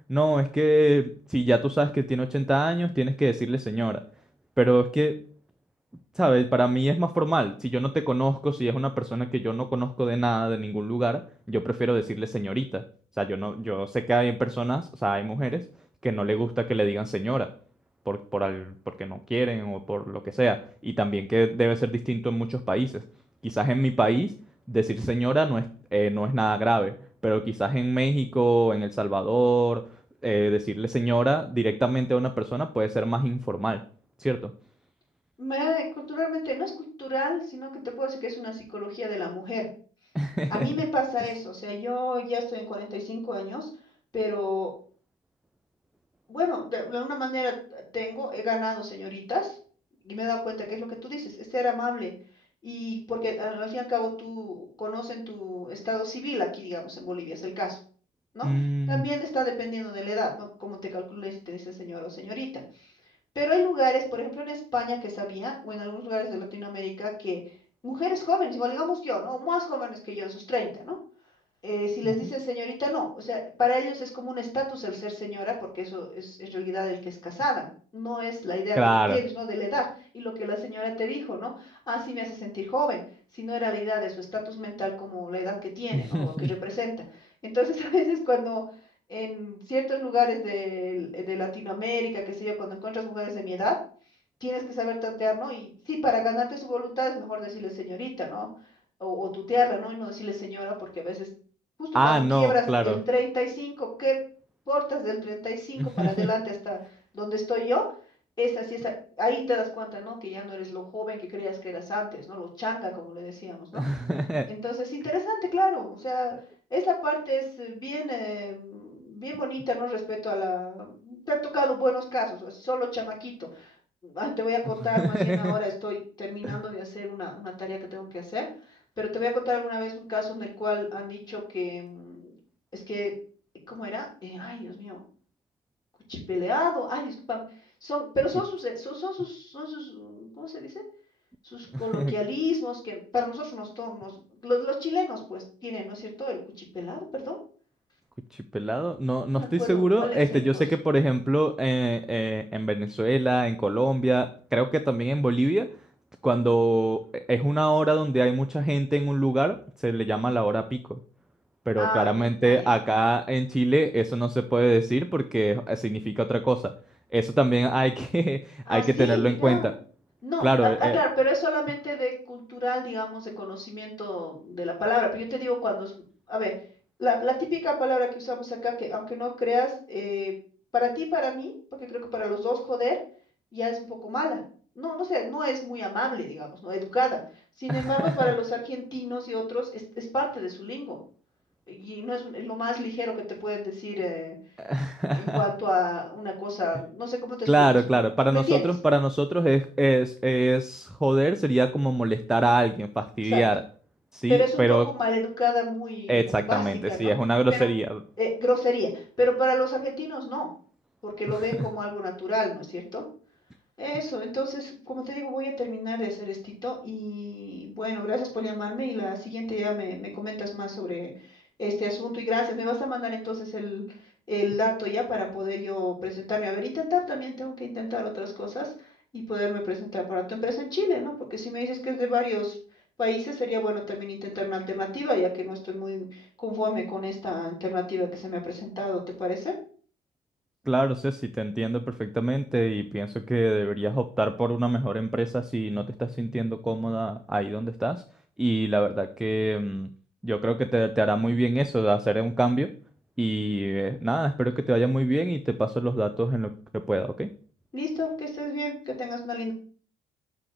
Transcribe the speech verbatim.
No, es que si ya tú sabes que tiene ochenta años, tienes que decirle señora. Pero es que, ¿sabes? Para mí es más formal. Si yo no te conozco, si es una persona que yo no conozco de nada, de ningún lugar, yo prefiero decirle señorita. O sea, yo no, yo sé que hay personas, o sea, hay mujeres que no le gusta que le digan señora, por, por al- porque no quieren o por lo que sea. Y también que debe ser distinto en muchos países. Quizás en mi país decir señora no es, eh, no es nada grave, pero quizás en México, en El Salvador, eh, decirle señora directamente a una persona puede ser más informal, ¿cierto? Me- culturalmente, no es cultural, sino que te puedo decir que es una psicología de la mujer. A mí me pasa eso, o sea, yo ya estoy en cuarenta y cinco años, pero bueno, de, de alguna manera tengo, he ganado señoritas y me he dado cuenta que es lo que tú dices, es ser amable. Y porque al al fin y al cabo tú conocen tu estado civil aquí, digamos, en Bolivia, es el caso, ¿no? Mm, También está dependiendo de la edad, ¿no? Cómo te calcules si te dicen señor o señorita. Pero hay lugares, por ejemplo en España que sabía, o en algunos lugares de Latinoamérica, que mujeres jóvenes, igual digamos yo, ¿no? Más jóvenes que yo, en sus treinta, ¿no? Eh, si les ujú. dicen señorita, no. O sea, para ellos es como un estatus el ser señora, porque eso es en realidad el que es casada. No es la idea que tú Claro. tienes, ¿no? De la edad. Y lo que la señora te dijo, ¿no? Así me hace sentir joven. Si no era la idea de su estatus mental como la edad que tiene, ¿no? O que representa. Entonces, a veces cuando en ciertos lugares de, de Latinoamérica, qué sé yo, cuando encuentras mujeres de mi edad, tienes que saber tantear, ¿no? Y sí, para ganarte su voluntad es mejor decirle señorita, ¿no? O, o tutearla, ¿no? Y no decirle señora, porque a veces justo Ah, cuando no, quiebras el claro. treinta y cinco, ¿qué portas del treinta y cinco para adelante hasta donde estoy yo? Esa sí, esa, ahí te das cuenta, ¿no? Que ya no eres lo joven que creías que eras antes, ¿no? Lo changa, como le decíamos, ¿no? Entonces, interesante, claro. O sea, esa parte es eh, bien, eh, bien bonita, ¿no? Respecto a la... Te han tocado buenos casos, o solo chamaquito. Ah, te voy a contar, más bien ahora estoy terminando de hacer una, una tarea que tengo que hacer, pero te voy a contar alguna vez un caso en el cual han dicho que, mm, es que, ¿cómo era? Eh, ay, Dios mío, cuchipeleado, ay, disculpa, son, pero son sus, eh, son, son sus, son sus, mm, ¿cómo se dice? Sus coloquialismos que para nosotros nos, to- nos los, los chilenos pues tienen, ¿no es cierto? El cuchipelado, perdón, Cuchipelado, no, no no me estoy acuerdo, seguro. ¿cuál es Este, el, yo no sé que, sé? por ejemplo, eh, eh, en Venezuela, en Colombia, creo que también en Bolivia, cuando es una hora donde hay mucha gente en un lugar, se le llama la hora pico. Pero Ah, ya, claramente ahí está. acá en Chile eso no se puede decir porque eh, significa otra cosa. Eso también hay que, hay Ah, que tenerlo sí, en ya. cuenta. No, Claro, ah, ah, claro, eh, pero es solamente de cultural, digamos, de conocimiento de la palabra. Pero yo te digo cuando, es- a ver, la, la típica palabra que usamos acá, que aunque no creas, eh, para ti, para mí, porque creo que para los dos, joder, ya es un poco mala. No, no sé, no es muy amable, digamos, no educada. Sin embargo, para los argentinos y otros es, es parte de su lingo. Y no es, es lo más ligero que te pueden decir eh, en cuanto a una cosa, no sé cómo te explico, Claro, es claro. un- Para ¿me nosotros, entiendes? para nosotros es, es, es joder, sería como molestar a alguien, Exacto. fastidiar, Pero ¿sí? es un poco Pero maleducada, muy, muy exactamente, básica, sí, ¿no? es una Pero, grosería. eh, grosería. Pero para los argentinos no, porque lo ven como algo natural, ¿no es cierto? Eso, entonces, como te digo, voy a terminar de hacer estito y bueno, gracias por llamarme y la siguiente ya me, me comentas más sobre este asunto y gracias. Me vas a mandar entonces el, el dato ya para poder yo presentarme. A ver, intentar también, tengo que intentar otras cosas y poderme presentar para tu empresa en Chile, ¿no? Porque si me dices que es de varios países, sería bueno también intentar una alternativa, ya que no estoy muy conforme con esta alternativa que se me ha presentado, ¿te parece? Claro, Ceci, te entiendo perfectamente y pienso que deberías optar por una mejor empresa si no te estás sintiendo cómoda ahí donde estás. Y la verdad que mm, yo creo que te, te hará muy bien eso de hacer un cambio. Y eh, nada, espero que te vaya muy bien y te paso los datos en lo que pueda, ¿ok? Listo, que estés bien, que tengas una linda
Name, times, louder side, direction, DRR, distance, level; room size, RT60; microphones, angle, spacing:
voice 1, 0.1-4.0 4.6-5.2 6.2-11.2 11.5-12.8 13.2-15.6 16.0-17.5 18.1-23.0 23.4-24.3 24.7-26.9 27.2-29.9 30.2-33.8 34.2-34.5 40.1-40.7 58.4-59.0 78.8-79.2 85.9-86.5 101.9-103.0 105.8-106.3 113.7-114.5 125.0-125.6 126.4-126.6 141.9-142.1 148.3-155.7 156.2-161.0 161.7-166.7 167.1-169.7 170.4-171.0 187.7-188.3 194.6-195.4 197.5-203.6 204.1-204.9 206.1-208.0 211.5-211.6 240.7-248.0 248.4-249.9 250.2-252.7 253.2-257.3, right 1 dB, 5° right, 9 dB, 0.4 m, -25 dB
voice 2, 35.4-39.7 40.5-43.7 44.1-44.7 46.3-49.5 50.0-52.1 52.6-57.8 58.3-62.6 63.3-67.4 67.8-71.0 71.6-77.6 77.9-78.8 79.1-79.9 80.1-83.0 83.3-86.9 87.4-88.6 89.1-93.7 94.4-98.5 99.0-101.3 101.8-104.2 104.7-106.8 107.1-107.8 108.4-108.9 109.2-113.8 114.5-116.3 116.7-123.3 123.6-123.7 124.0-128.5 129.0-132.3 132.7-133.1 133.7-135.0 136.1-137.4 137.8-140.8 141.4-147.4 149.3-150.6 161.8-162.7 168.7-169.7 170.2-175.9 176.3-176.5 177.0-180.3 180.7-181.5 181.9-183.0 183.5-184.4 184.7-187.2 187.6-191.0 191.7-194.4 195.1-197.5 197.9-198.0 198.3-198.6 203.2-203.4 204.3-207.1 207.5-207.7 208.2-210.5 211.0-213.0 213.8-221.1 221.6-223.8 224.3-228.7 229.1-232.5 233.0-239.5 257.7-259.5, left 1 dB, 25° left, -1 dB, 3.2 m, -29 dB
6.7 x 3.8 x 5.8 m, 0.42 s
cardioid pair, 110°, 17 cm